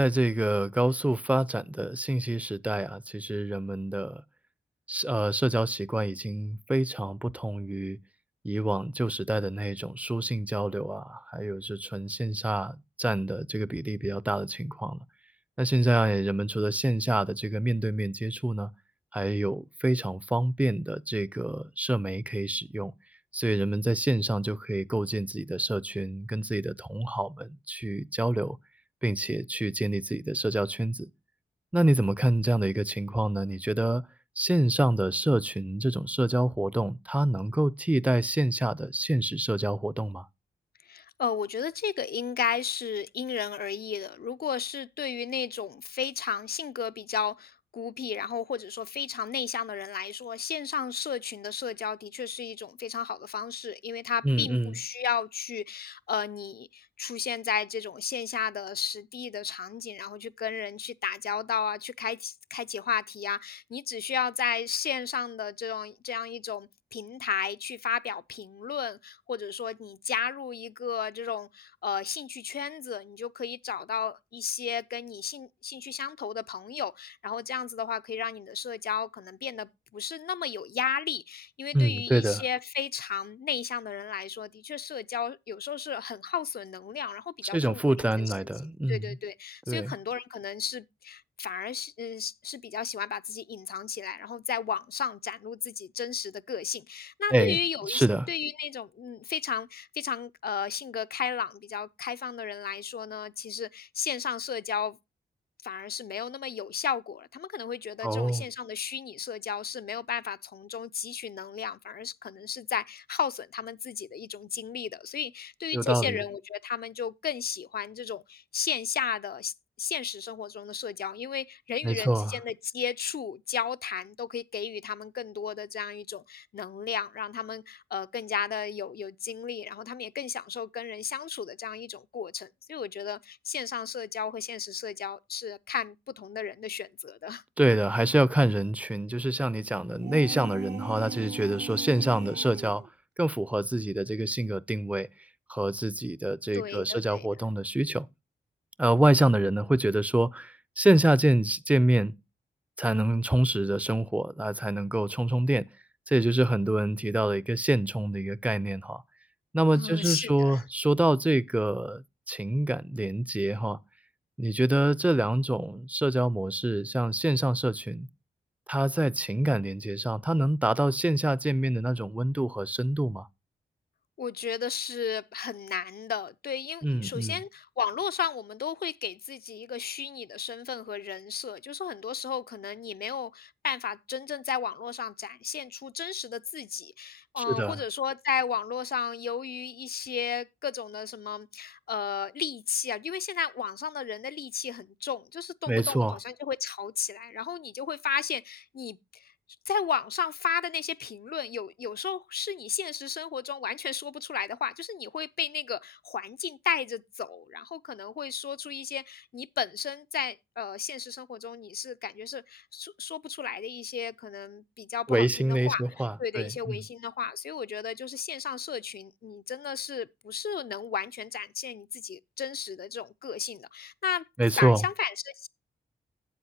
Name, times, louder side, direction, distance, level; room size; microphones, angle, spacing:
voice 1, 0.0-4.2 4.9-8.0 8.4-15.0 15.6-18.7 19.1-22.9 23.3-28.6 29.0-31.1 31.7-34.0 34.4-40.3 54.2-54.7 81.7-82.4 87.5-89.0 89.7-89.9 97.3-97.6 97.9-98.3 108.0-108.4 115.7-116.2 121.8-122.3 137.6-142.8 143.2-145.1 145.5-148.1 148.8-152.1 152.8-155.6 156.1-159.0 159.5-163.8 164.4-168.1 168.7-173.3 176.8-177.4 187.4-187.8 195.7-196.1 215.1-216.8 224.4-224.8, right 1 dB, 5° right, 0.5 m, -26 dB
voice 2, 40.9-88.2 88.9-105.0 105.6-137.4 146.5-147.3 159.7-160.6 174.2-199.3 199.7-215.8 216.2-224.2 224.5-225.5, left 8 dB, 50° left, 0.5 m, -33 dB
sound 1, 139.9-142.9, right 7 dB, 60° right, 0.7 m, -38 dB
13.0 x 7.8 x 2.8 m
supercardioid pair, 40°, 20 cm